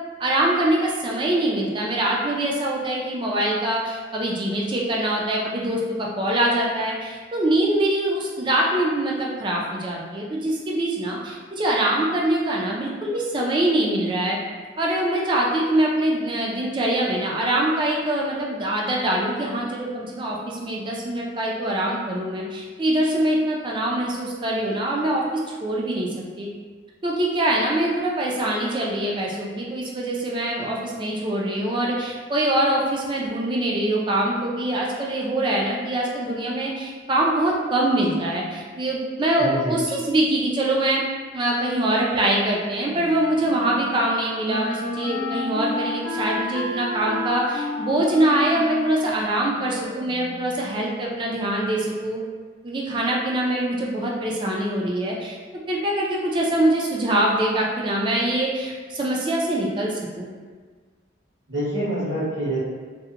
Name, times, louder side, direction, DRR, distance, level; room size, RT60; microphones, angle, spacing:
voice 1, 0.2-14.4 14.8-26.5 27.0-41.0 41.3-52.2 52.6-55.4 55.7-60.3, right 1 dB, 25° right, -3 dB, 0.3 m, -24 dB
voice 2, 39.4-39.8 61.5-62.6, right 1 dB, 75° right, -11 dB, 1.1 m, -26 dB
Wind instrument woodwind instrument, 42.9-50.7, left 2 dB, 90° left, 0.6 m, -32 dB
2.7 x 2.1 x 2.4 m, 1.5 s
head